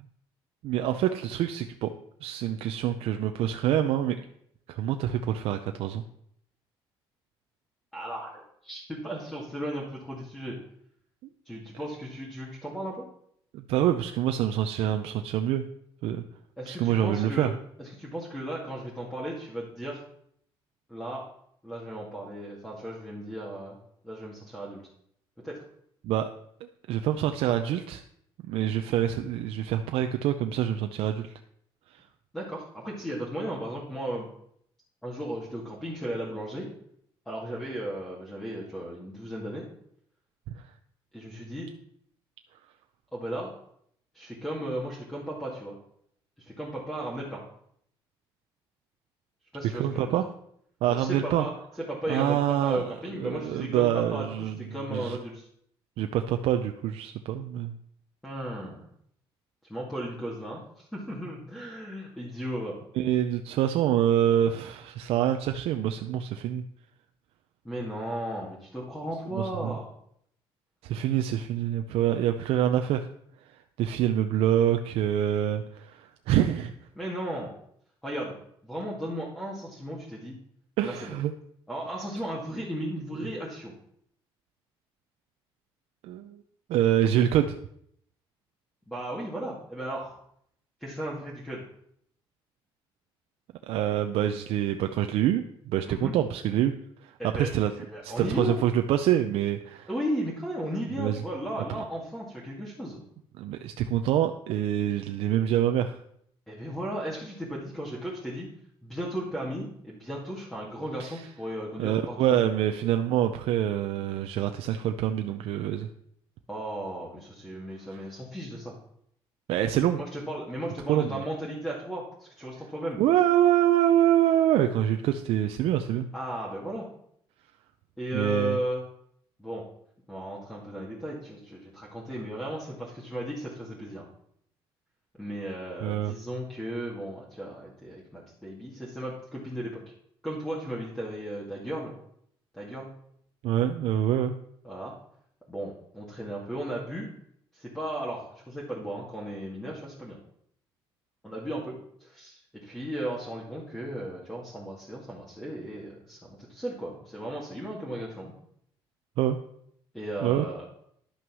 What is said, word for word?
Mais en fait, le truc, c'est que bon, c'est une question que je me pose quand même, hein, mais comment t'as fait pour le faire à quatorze ans? Alors, je sais pas si on s'éloigne un peu trop du sujet. Tu, tu penses que tu, tu veux que je t'en parle un peu? Bah ouais, parce que moi, ça me sentirait me sentir mieux. Euh, Est-ce Parce que que moi, tu j'ai envie de penses le faire. que, est-ce que tu penses que là, quand je vais t'en parler, tu vas te dire, là, là, je vais en parler. Enfin, tu vois, je vais me dire, euh, là, je vais me sentir adulte. Peut-être. Bah, je vais pas me sentir adulte, mais je vais faire, je vais faire pareil que toi, comme ça, je vais me sentir adulte. D'accord. Après, tu sais, il y a d'autres moyens. Par exemple, moi, euh, un jour, euh, j'étais au camping, je suis allé à la boulangerie. Alors que j'avais, euh, j'avais, euh, tu vois, une douzaine d'années. Et je me suis dit, oh ben là, je fais comme, euh, moi, je fais comme papa, tu vois. Je fais comme papa à ramener le pain. Je sais pas Tu si fais tu vois ce comme que je veux dire. papa? Ah, Bah, tu sais, ramener le pain. papa, tu sais, papa, il ramène le pain au Ah, camping. Bah, moi, je euh, faisais comme bah, papa. Du coup, j'étais comme je- un je- adulte. j'ai pas de papa, du coup, je sais pas. Mais... Hmm. Tu m'empaules une cause là, hein. Idiot, va. Et de toute façon, euh, ça sert à rien de chercher. Moi, c'est bon, c'est fini. Mais non, mais tu dois croire en C'est bon, c'est bon. toi. C'est fini, c'est fini. Il n'y a plus rien, y a plus rien à faire. Les filles, elles me bloquent. euh, Mais non. Regarde, vraiment, donne-moi un sentiment où tu t'es dit, là, c'est bon. Alors, un sentiment, un vrai, une une vraie action. euh, j'ai eu le code. Bah oui, voilà. Et ben alors, qu'est-ce que ça fait du code? Euh, bah, je l'ai, bah, quand je l'ai eu, bah, j'étais content parce que je l'ai eu. Eh Après, ben, c'était la, eh ben, on c'était la y troisième fois que je est. le passais, mais, Oui, mais quand même, on y mais vient, tu vas-y. vois. Là, Après, là, enfin, tu as quelque chose. mais j'étais content et je l'ai même dit à ma mère. Eh ben voilà, est-ce que tu t'es pas dit quand j'ai code, tu t'es dit, bientôt le permis, et bientôt je serai un grand garçon qui pourrait euh, conduire Euh, n'importe où. ouais, mais finalement, après, euh, j'ai raté cinq fois le permis, donc euh, vas-y. Oh, mais ça c'est, mais ça, mais on s'en fiche de ça. Bah, c'est long, Moi je te parle, mais moi je c'est te trop parle de ta long. mentalité à toi, ce que tu ressens toi-même. Ouais, ouais, ouais, ouais, ouais, ouais. Quand j'ai eu le code, c'était, c'est bien, c'est bien. Ah, ben voilà. Et Mais, euh, bon, on va rentrer un peu dans les détails, tu, tu- je vais te raconter, mais vraiment c'est parce que tu m'as dit que ça te faisait plaisir. Mais euh, euh, disons que, bon, tu as été avec ma petite baby, c'est c'est ma petite copine de l'époque. Comme toi, tu m'avais dit que t'avais euh, ta girl, ta girl. ouais, euh, ouais, ouais. Voilà. Bon, on traînait un peu, on a bu. C'est pas. Alors, je conseille pas de boire hein, quand on est mineur, tu vois, c'est pas bien. On a bu un peu. Et puis, euh, on s'est rendu compte que, euh, tu vois, on s'embrassait, on s'embrassait, et euh, ça montait tout seul, quoi. C'est vraiment, c'est humain comme réaction. Ouais, Et, ouais. euh, Ouais.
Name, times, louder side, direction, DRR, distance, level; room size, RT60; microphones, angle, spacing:
voice 1, 0.6-1.9 2.2-4.2 4.7-6.0 13.5-15.6 16.0-16.2 16.7-17.5 26.0-26.3 26.9-28.0 28.4-31.3 40.5-40.6 49.7-50.3 50.8-51.5 52.1-52.8 53.2-55.2 56.0-57.7 63.0-66.6 69.3-69.7 70.8-73.1 73.8-76.7 80.8-81.3 86.0-86.4 86.7-87.6 93.7-96.7 97.0-97.7 98.0-99.9 101.0-101.2 103.4-106.0 111.0-111.3 111.8-115.9 117.9-118.0 119.5-120.0 120.9-121.2 123.0-126.1 128.1-128.6 135.8-136.1 143.4-144.3 159.2-159.4 160.2-160.4, right 11 dB, 80° right, 6 dB, 0.6 m, -26 dB
voice 2, 7.9-10.6 11.5-13.1 16.6-17.5 17.8-20.0 20.9-21.3 21.6-23.8 24.0-24.8 25.4-25.6 32.3-34.3 35.0-36.7 37.3-39.7 41.1-41.7 43.1-43.5 44.1-45.8 46.4-47.4 49.5-50.2 50.9-51.5 51.9-55.4 58.2-58.8 59.7-62.8 67.6-69.9 77.0-77.5 78.0-78.3 78.6-80.4 80.8-81.2 81.7-83.7 88.9-90.1 90.8-91.6 95.9-96.1 97.2-97.5 97.8-98.5 99.9-103.0 106.5-108.5 108.8-112.5 116.5-118.7 119.9-123.0 126.1-126.9 128.0-128.8 129.4-129.6 130.1-134.1 135.2-139.8 140.2-141.9 142.5-142.9 144.6-144.9 145.5-147.1 147.5-150.2 151.2-158.3 159.9-160.7, right 1 dB, 5° left, -4 dB, 2.3 m, -35 dB
11.5 x 6.1 x 6.2 m, 0.69 s
cardioid pair, 135°, 10 cm